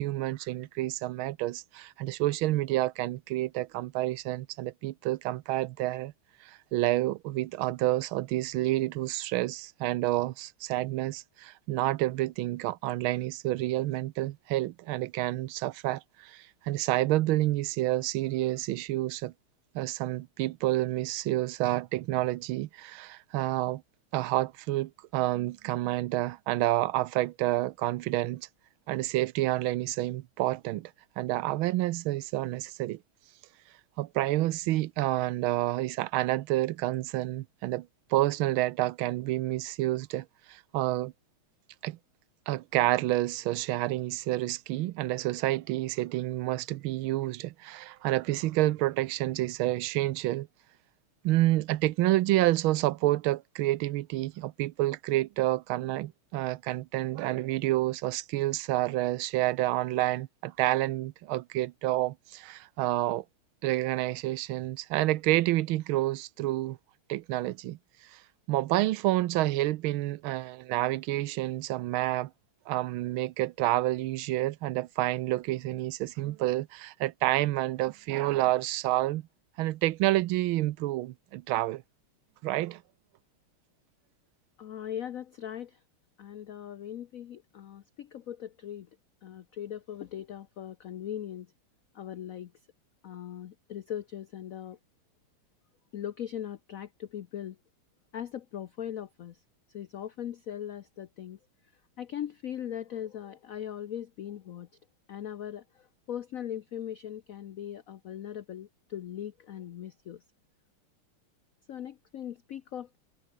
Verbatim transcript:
humans increase some matters, and the social media can create a comparisons, and the people compare their live with others, or this lead to stress and uh, sadness. Not everything co- online is real mental health and can suffer. And cyberbullying is a serious issue. So, uh, some people misuse uh, technology, uh, a hurtful um, comment uh, and uh, affect uh, confidence. And safety online is uh, important, and uh, awareness is uh, necessary. Uh, privacy and uh, is another concern, and the personal data can be misused. Uh, a, a careless uh, sharing is uh, risky, and a society setting must be used, and a physical protection is uh, essential. Mm, uh, technology also support uh, creativity. Uh, people create uh, connect, uh, content and videos or skills are uh, shared online. A talent uh, get uh, uh, recognitions, and uh, creativity grows through technology. Mobile phones are help in uh, navigations, a map, um, make a travel easier, and a find location is a simple. A time and a fuel are solved, and the technology improve uh, travel. Right? Uh, yeah, that's right. And uh, when we uh, speak about the trade, uh, trade of our data for convenience, our likes, uh, researchers, and uh, location are tracked to be built as the profile of us. So it's often sell as the things. I can feel that as I, I always been watched, and our personal information can be uh, vulnerable to leak and misuse. So next, when speak of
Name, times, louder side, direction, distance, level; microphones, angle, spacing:
voice 1, 0.0-6.1 6.4-19.3 19.7-23.8 24.1-28.5 28.9-30.9 31.2-33.0 34.0-41.1 41.8-42.0 42.5-50.5 51.2-63.2 63.6-66.8 67.1-67.8 68.1-68.2 68.5-72.3 72.7-79.2 79.6-81.8 82.4-82.8, right 16 dB, 75° right, 1.4 m, -29 dB
voice 2, 84.6-85.8 86.2-88.9 89.2-91.5 91.9-92.5 93.0-94.8 95.9-97.6 98.1-99.4 99.7-101.4 102.0-104.7 105.1-110.2 111.7-113.0, left 10 dB, 90° left, 0.7 m, -39 dB
omnidirectional pair, 2.4 m